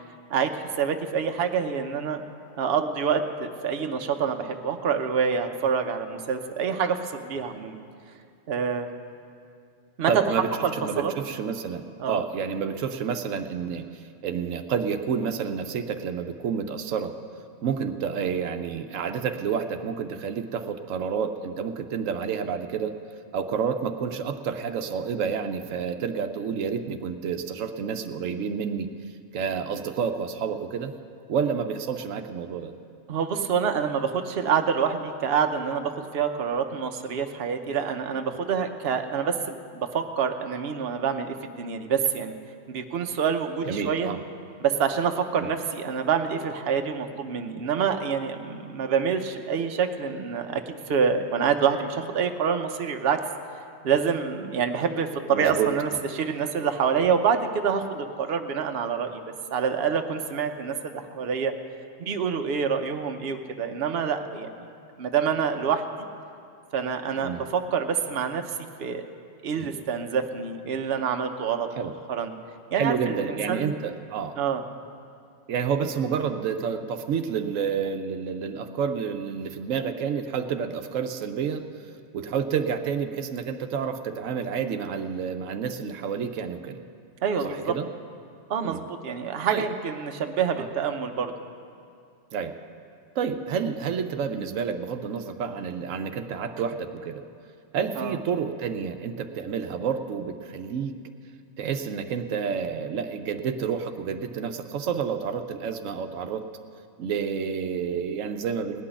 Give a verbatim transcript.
أعيد حساباتي في أي حاجة هي إن أنا أقضّي وقت في أي نشاط أنا باحبه، أقرأ رواية، أتفرّج على مسلسل، أي حاجة أفصل بيها عمومًا. آآ متى طيب ما تحقق بتشوفش ما الفصلان بتشوفش مثلًا آه. آه، يعني ما بتشوفش مثلًا إن إن قد يكون مثلًا نفسيتك لمّا بتكون متأثّرة ممكن ت يعني قعدتك لوحدك ممكن تخلّيك تاخد قرارات أنت ممكن تندم عليها بعد كده، أو قرارات ما تكونش أكتر حاجة صائبة يعني، فترجع تقول يا ريتني كنت استشرت الناس القريبين منّي كأصدقائك وأصحابك وكده، والّا ما بيحصلش معاك الموضوع ده؟ هو بُص، هو أنا أنا ما باخدش القعدة لوحدي كقعدة إن أنا باخد فيها قرارات مصيرية في حياتي، لأ أنا أنا باخدها ك أنا بس بافكّر أنا مين وأنا باعمل إيه في الدنيا دي، بس يعني بيكون السؤال وجودي جميل، شوية، آه، بس عشان أفكّر إمم، نَفْسي أنا باعمل إيه في الحياة دي ومطلوب منّي، إنّما يعني ما باميلش بأي شكل إن أكيد في وأنا قاعد لوحدي مش هاخد أي قرار مصيري، بالعكس لازم يعني باحب في الطبيعي أصلًا إن أنا مضبوط، آه. أستشير الناس اللي حواليّا وبعد كده هاخد القرار بناءً على رأيي، بس على الأقل أكون سمعت الناس اللي حواليّا بيقولوا إيه، رأيهم إيه وكده، إنما لأ، يعني ما دام أنا لوحدي، فأنا أنا إمم، بافكّر بس مع نَفْسي في إيه اللي استنزفني، إيه اللي أنا عملته غلط حلو، مؤخرًا، يعني حلو عارف جدًا، يعني الإنسان أنت آه. آه، يعني هو بس مجرد ت تفنيط لل لل للأفكار اللي في دماغك يعني، تحاول تبعد الأفكار السلبية، وتحاول ترجع تاني بحيث إنك أنت تعرف تتعامل عادي مع ال مع الناس اللي حواليك يعني وكده، أيوه صح بالضبط، كده؟ آه إمم، مضبوط، يعني حاجة طيب يمكن نشبّهها آه، بالتأمُّل برضه. أيوه. طيب هل هل أنت بقى بالنسبة لك بغض النظر بقى عن ال عن إنك أنت قعدت وحدك وكده، هل في آه. طرق تانية أنت بتعملها برضه بتخلّيك تحس إنك أنت لأ جددت روحك وجددت نفسك، خاصةً لو اتعرضت لأزمة أو اتعرضت ل يعني زي ما بن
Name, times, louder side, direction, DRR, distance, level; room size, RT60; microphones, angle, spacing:
voice 1, 0.3-2.2 2.6-7.8 8.5-8.9 10.0-10.1 10.6-11.1 12.0-12.2 33.1-42.3 42.7-44.1 44.6-53.2 53.8-55.9 56.2-59.2 59.5-61.5 62.0-64.5 65.0-65.8 66.7-68.4 68.8-69.0 69.4-71.7 72.1-72.3 72.7-73.7 74.4-74.6 87.2-87.7 88.5-91.3 98.0-98.2, right 6 dB, 55° right, 5 dB, 1.0 m, -27 dB
voice 2, 10.1-17.1 17.6-22.9 23.3-28.9 29.3-30.9 31.3-32.7 43.7-44.2 55.3-55.7 67.2-67.4 71.8-71.9 72.7-74.4 75.5-81.6 82.1-86.8 87.4-87.9 88.6-88.8 89.5-89.6 90.6-90.7 92.3-92.5 93.2-97.2 97.7-101.0 101.6-106.5 107.0-108.8, right 6 dB, 85° right, 7 dB, 1.0 m, -29 dB
18.0 x 6.1 x 9.9 m, 2.3 s
omnidirectional pair, 1.3 m